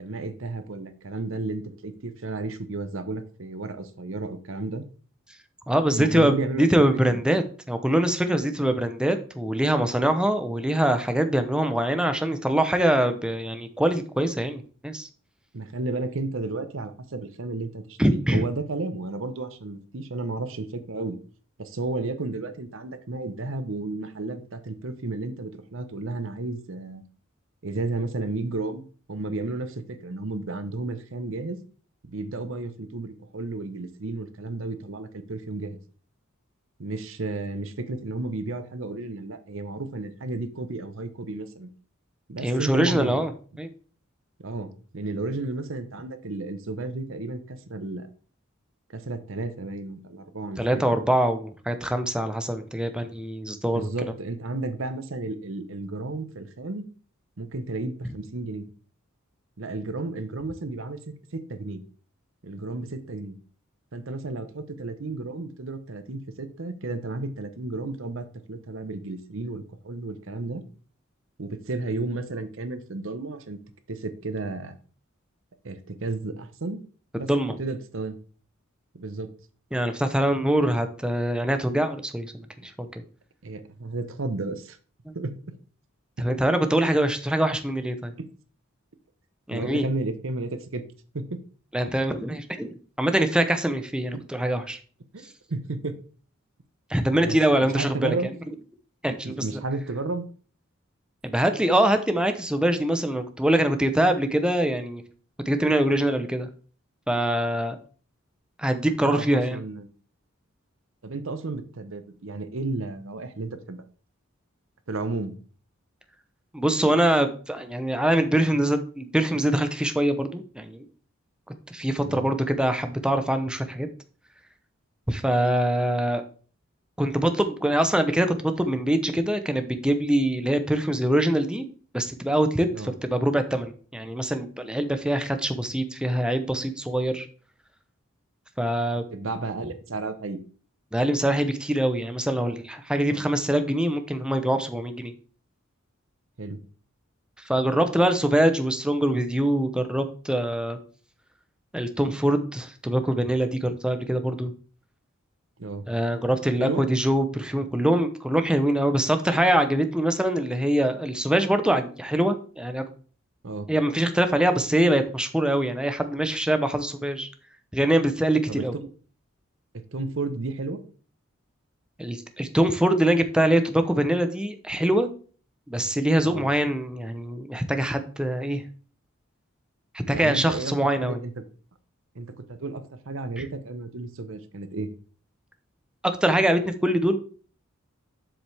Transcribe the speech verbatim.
ماء الذهب ولا الكلام ده اللي انت بتلاقيه كتير في شارع عريش وبيوزعه لك في ورقه صغيره او الكلام ده. اه بس دي دول تبقى دي بيعملوا تبقى كويس. براندات، هو كله نفس الفكرة، بس دي تبقى براندات وليها مصانعها وليها حاجات بيعملوها معينة عشان يطلعوا حاجة ب... يعني كواليتي كويسة يعني ناس. ما خلي بالك انت دلوقتي على حسب الخام اللي انت هتشتريه، هو ده كلامه. انا برضو عشان مفتيش انا ما اعرفش الفكره قوي، بس هو ليكن دلوقتي انت عندك ماء الذهب والمحلات بتاعت البرفيوم اللي انت بتروح لها تقول لها انا عايز آه، ازازه مثلا مية جرام، هم بيعملوا نفس الفكره ان هم بيبقى عندهم الخام جاهز، بيبداوا بقى يخلطوه بالكحول والجليسرين والكلام ده ويطلع لك البرفيوم جاهز. مش آه، مش فكره ان هم بيبيعوا الحاجه اوريجينال، لا هي معروفه ان الحاجه دي كوبي او هاي كوبي مثلا، هي بس مش انت اوريجينال، معين. اه أيوة. اه لان الاوريجينال مثلا انت عندك ال- الزجاج دي تقريبا كسره ال- كسره الثلاثه باين ولا الاربعه مش تلاتة فاكر. وأربعة وحاجات خمسة على حسب انت جايب انهي إصدار والكلام. بالظبط، انت عندك بقى مثلا ال- ال- الجرام في الخام ممكن تلاقيه ب خمسين جنيه. لا الجرام الجرام مثلا بيبقى عامل ستة جنيه، الجرام ب ستة جنيه. فانت مثلا لو تحط تلاتين جرام بتضرب تلاتين في ستة كده، انت معاك ال تلاتين جرام، بتقعد بقى تخلطها بقى بالجليسرين والكحول والكلام ده، وبتسيبها يوم مثلا كامل في الضلمه عشان تكتسب كده ارتكاز احسن، في بس الضلمة وتقدر تستخدمها. بالظبط. يعني فتحت عليها النور هت يعني هتوجع ولا سوري ما كانش فوق كده. هي هتتخض بس. طب انت انا كنت اقول حاجة وحشة، تقول حاجة وحشة مني ليه طيب؟ انا يعني قلت ليه؟ اكمل الافيه ما لقيتك سكت. لا انت ماشي. عامة افيهك احسن من افيه، انا كنت اقول حاجة وحشة. احنا دمنا تقيل مش قوي لو انت مش مش حابب واخد بالك تجرب؟ يعني. يعني عشان مش بس مش حابب تجرب؟ يبقى هات لي اه هات لي معاك السوباش دي مثلا، انا كنت بقول لك انا كنت جبتها قبل كده يعني، كنت جبت منها الاوريجينال قبل كده، ف هديك طب قرار انت فيها يعني. اصلا طب انت اصلا بت... ب- يعني ايه الروائح اللي انت بتحبها في العموم؟ بص هو انا ف- يعني عالم البرفيوم ده زاد- البرفيوم ده دخلت فيه شويه برضو يعني، كنت في فتره مم. برضو كده حبيت اعرف عنه شويه حاجات، فكنت بطلب، كنت اصلا قبل كده كنت بطلب من بيج كده كانت بتجيب لي اللي هي البرفيومز الاوريجينال دي، بس بتبقى اوتلت اه. فبتبقى بربع الثمن يعني، مثلا بيبقى العلبه فيها خدش بسيط، فيها عيب بسيط صغير، ف بتتباع بأقل من سعرها الحقيقي. ده اقل من سعرها هيبقى كتير قوي يعني، مثلا لو الحاجه دي ب خمس تلاف جنيه ممكن هم يبيعوها ب سبعمية جنيه. حلو. فجربت بقى السوفاج وسترونجر وذ يو، جربت آه، التوم فورد توباكو فانيلا دي جربتها قبل كده برضو، اه. آه، جربت الاكوا دي حلوة. جو برفيوم، كلهم كلهم حلوين قوي، بس اكتر حاجه عجبتني مثلا اللي هي السوفاج برضو عج- حلوه يعني، اه. هي مفيش اختلاف عليها، بس هي بقت مشهوره قوي يعني، اي حد ماشي في الشارع بقى حاطط سوفاج، غير ان هي بتتقل طب كتير قوي. التوم التوم فورد دي حلوة؟ الت- التوم فورد اللي انا جبتها اللي هي توباكو فانيلا دي حلوه، بس ليها ذوق اه. معين يعني، محتاجه حد ايه، يعني محتاجه انت ايه شخص اكتر معين حاجة قوي. انت انت كنت هتقول اكتر حاجة عجبتك قبل ما تقول السوفاج كانت ايه؟ اكتر حاجه عجبتني في كل دول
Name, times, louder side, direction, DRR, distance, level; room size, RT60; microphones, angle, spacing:
voice 1, 0.0-4.9 5.9-6.7 6.9-7.0 15.5-21.2 21.6-27.0 27.6-31.6 32.0-35.8 36.8-41.7 42.3-43.2 44.4-48.1 48.9-50.8 53.7-56.8 57.4-58.6 59.6-61.0 61.3-61.8 62.4-63.4 63.9-70.6 71.4-73.6 73.9-74.7 75.6-76.8 77.1-78.2 78.9-79.3 83.4-84.8 85.1-85.4 86.2-86.3 89.5-90.8 91.1-91.4 94.1-94.2 95.1-96.0 97.2-97.4 97.7-98.3 99.2-100.3 109.0-109.9 111.0-113.8 114.9-115.4 122.0-122.3 132.7-132.9 139.1-140.4 143.1-143.2 146.4-146.6 155.6-155.8 156.6-156.9 163.4-163.7 168.5-168.7 169.7-170.8 176.2-176.5 180.0-181.4 182.1-184.9, right 3 dB, 70° right, 11 dB, 0.9 m, -32 dB
voice 2, 5.7-15.1 18.0-18.4 42.4-43.3 43.6-43.7 50.6-53.9 77.1-77.6 79.7-82.3 82.6-83.0 85.1-85.2 86.2-88.1 89.5-89.9 91.7-94.8 96.9-98.2 99.0-99.4 101.2-105.0 105.5-106.5 107.1-107.8 108.6-109.6 116.5-120.8 121.7-123.9 125.1-126.2 127.0-131.6 131.9-137.3 138.6-139.0 140.9-145.1 147.4-150.8 151.7-154.5 155.9-162.9 163.7-167.3 167.7-168.7 172.0-175.1 175.7-178.6 179.9-181.2 186.0-187.2, right 1 dB, 5° right, 7 dB, 0.7 m, -24 dB
7.5 x 7.1 x 3.4 m, 0.40 s
head